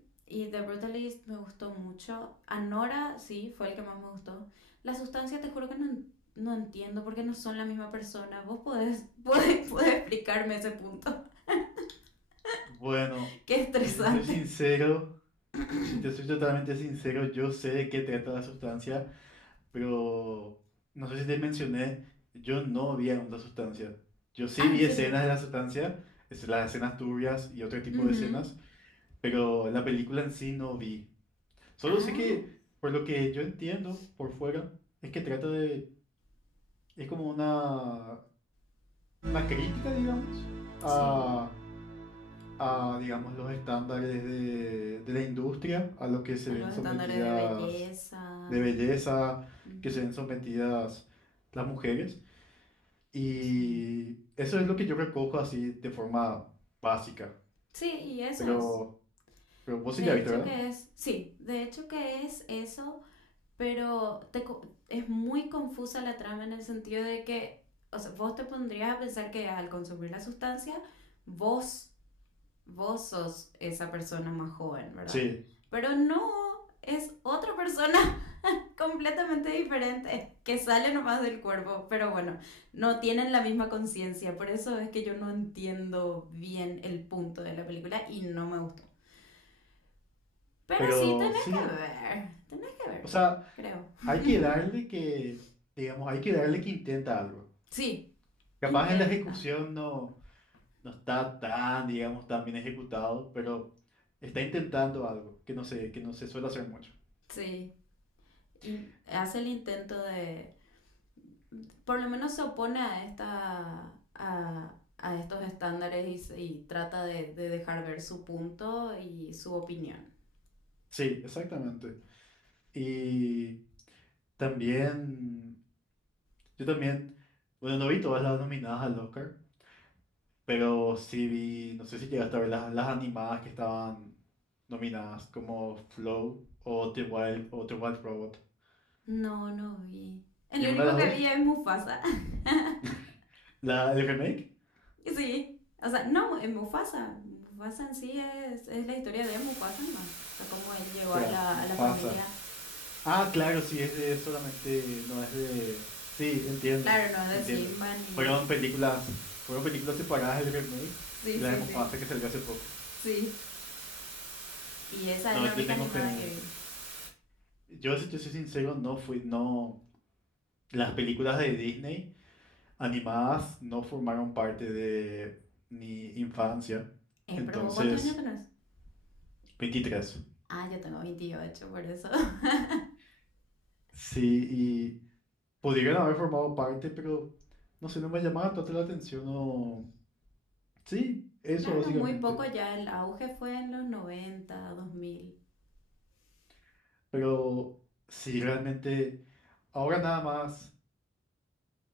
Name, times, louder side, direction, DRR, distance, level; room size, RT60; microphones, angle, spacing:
voice 1, 0.3-6.0 6.4-11.2 11.5-11.9 12.4-12.7 13.2-14.4 15.5-16.1 24.6-25.1 27.9-28.4 31.9-32.4 33.9-34.0 41.0-41.2 46.5-48.7 49.7-50.0 53.6-53.8 57.7-58.6 60.0-60.2 60.4-60.7 61.0-63.0 63.6-64.6 64.9-67.5 67.9-70.9 71.3-71.8 72.7-75.2 75.7-76.6 76.9-88.7 89.1-89.4 90.7-93.1 93.6-94.4 97.7-98.0 98.6-99.4 107.3-107.7 108.6-110.5 111.5-113.9 114.2-114.7 115.0-120.0 139.1-140.2 140.5-142.8 145.0-145.4 145.8-150.1 150.5-152.3 156.8-158.3 161.2-161.9 163.0-163.3 164.9-166.5 177.3-178.4 180.5-182.8 191.6-195.3, left 2 dB, 85° left, 4 dB, 0.5 m, -33 dB
voice 2, 12.8-13.3 13.9-15.1 16.0-20.5 21.0-21.9 22.4-23.9 24.3-25.9 26.3-28.4 29.2-31.0 31.8-32.4 32.8-34.6 35.1-35.8 37.0-38.2 39.3-40.4 40.8-41.5 42.6-47.7 48.5-49.6 49.8-51.0 51.5-52.1 53.1-56.4 56.8-57.3 58.4-58.9 59.7-60.5 75.1-75.4 90.8-91.7 93.0-93.5 94.1-95.4 95.8-97.4 98.7-100.1 100.8-103.6 104.2-106.8 108.6-108.7 120.9-121.9 122.7-123.5 124.4-125.5 126.6-127.0 127.6-129.3 129.7-129.8 130.5-134.1 134.7-136.4 136.7-138.3 140.6-141.1 143.6-144.3 151.1-152.1 153.0-155.8 156.1-156.9 157.3-157.6 158.2-159.1 159.5-160.9 161.4-162.6 165.3-166.3 167.7-169.7 170.7-172.0 172.8-175.3 175.7-176.8 177.4-178.1 179.6-180.2 184.0-184.9 185.6-187.2 187.8-189.9 190.9-191.2 191.4-192.2 197.1-197.7 198.1-199.1 199.7-200.7, left 1 dB, 5° left, -1 dB, 0.4 m, -32 dB
sound 1, 39.2-46.0, right 1 dB, 85° right, 0.7 m, -41 dB
sound 2, 149.2-167.1, right 3 dB, 60° right, 0.9 m, -43 dB
2.6 x 2.1 x 2.2 m, 0.36 s
head